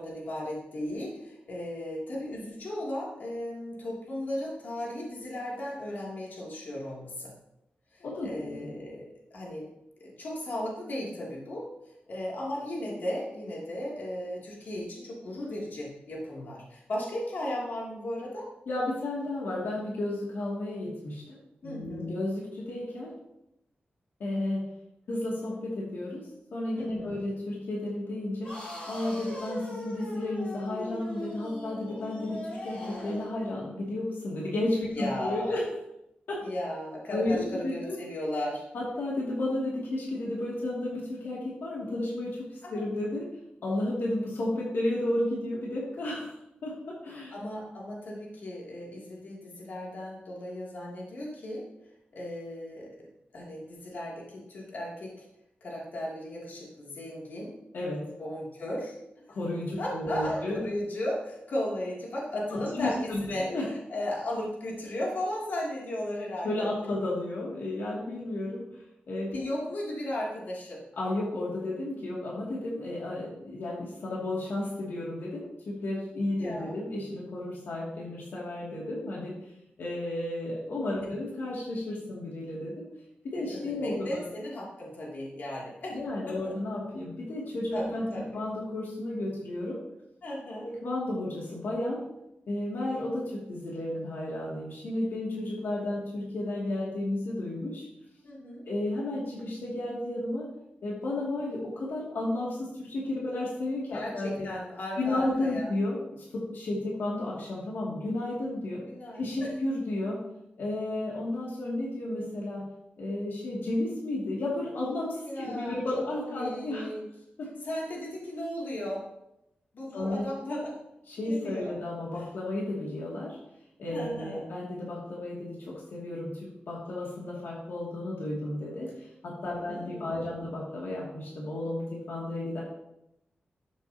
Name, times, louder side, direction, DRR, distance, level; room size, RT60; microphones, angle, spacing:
voice 1, 0.0-7.3 7.9-9.7 10.0-11.7 12.1-18.5 21.6-22.1 26.8-27.2 34.9-35.6 36.4-38.6 42.6-42.8 47.3-51.6 52.1-52.9 53.3-55.3 55.6-57.5 58.2-58.9 59.8-63.5 63.9-66.7 69.3-70.8 76.4-76.8 83.5-86.0 86.3-86.5 87.7-88.4 90.2-90.7 98.2-98.7 103.9-105.7 108.9-109.5 115.3-115.8 116.1-117.0 117.6-119.0 119.7-120.7 121.2-121.7 123.9-124.5 129.5-130.4, left 1 dB, 65° left, -4 dB, 2.8 m, -36 dB
voice 2, 8.0-8.7 18.7-21.4 21.6-23.1 24.2-24.6 25.1-28.5 28.8-35.6 36.3-36.4 37.1-38.0 38.7-43.3 43.6-46.3 46.6-47.3 57.7-58.0 59.3-60.6 62.5-63.7 66.4-68.6 69.1-69.4 71.0-79.4 79.8-82.8 83.2-84.2 85.9-88.0 88.3-89.8 90.6-92.0 92.5-97.8 98.7-100.5 100.8-104.5 105.0-108.9 109.1-110.2 110.6-112.6 113.0-116.9 117.4-117.5 119.9-120.2 121.1-123.4 123.8-132.6, left 1 dB, 80° left, -5 dB, 2.5 m, -33 dB
sound 1, 28.4-33.4, left 1 dB, 35° left, 3.8 m, -39 dB
12.5 x 8.0 x 2.9 m, 0.85 s
wide cardioid pair, 170°, 3 cm